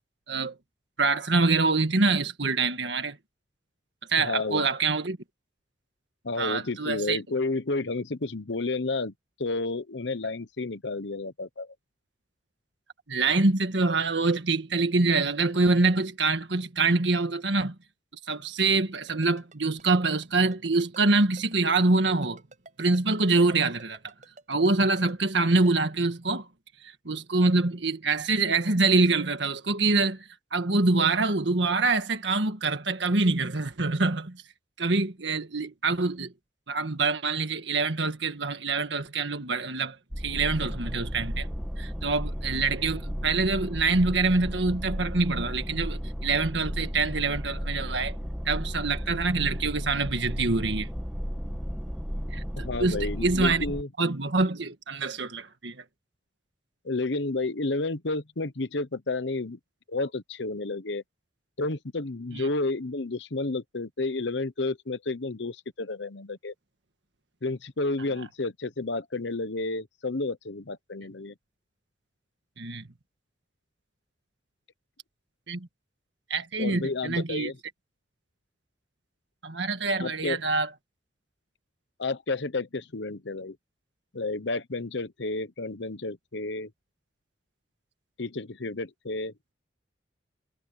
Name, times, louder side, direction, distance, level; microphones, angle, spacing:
voice 1, 1.0-3.2 4.1-5.2 6.4-7.2 13.1-17.7 18.3-22.4 22.8-24.1 24.5-26.5 26.8-30.2 30.5-34.4 34.8-36.3 36.7-40.0 40.2-41.5 41.8-48.2 48.4-50.9 52.3-53.6 54.0-55.8 62.3-62.5 72.6-72.8 75.5-75.7 76.3-77.5 79.4-80.7, right 3 dB, 75° right, 1.7 m, -25 dB
voice 2, 4.2-4.7 6.2-9.1 9.4-11.7 52.6-53.9 56.8-59.6 59.9-61.0 61.6-66.5 67.4-71.3 76.6-77.6 80.0-80.4 82.0-83.6 84.1-86.7 88.2-89.3, left 3 dB, 75° left, 1.0 m, -31 dB
Ringtone, 18.9-25.7, right 3 dB, 40° right, 7.1 m, -51 dB
sound 1, 40.1-53.8, equal, 5° right, 1.4 m, -34 dB
head